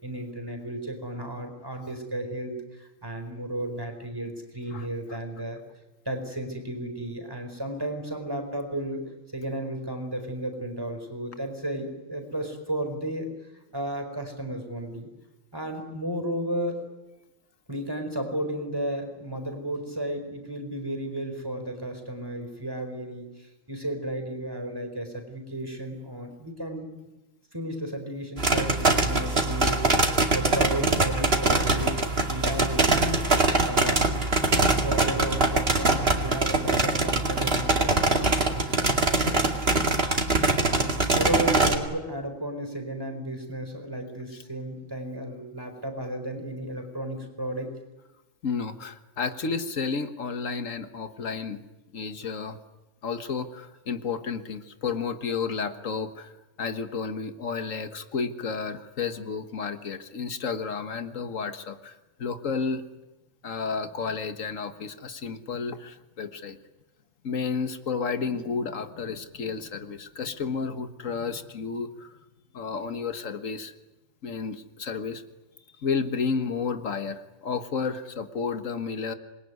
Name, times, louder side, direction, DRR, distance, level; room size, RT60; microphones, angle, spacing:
voice 1, 0.0-5.6 6.0-13.3 13.7-15.1 15.5-16.8 17.7-26.9 27.5-31.9 32.3-33.3 33.6-34.2 34.5-39.6 40.6-47.7, right 1 dB, 20° right, 5 dB, 4.4 m, -34 dB
sound 1, 28.4-41.8, right 2 dB, 50° right, 2.6 m, -23 dB
voice 2, 48.4-51.6 51.9-52.6 53.0-56.3 56.6-62.8 63.4-66.6 67.2-72.1 72.5-73.7 74.2-75.2 75.8-79.1, left 5 dB, 90° left, 9 dB, 1.8 m, -31 dB
26.5 x 22.0 x 9.5 m, 1.0 s
omnidirectional pair, 1.3 m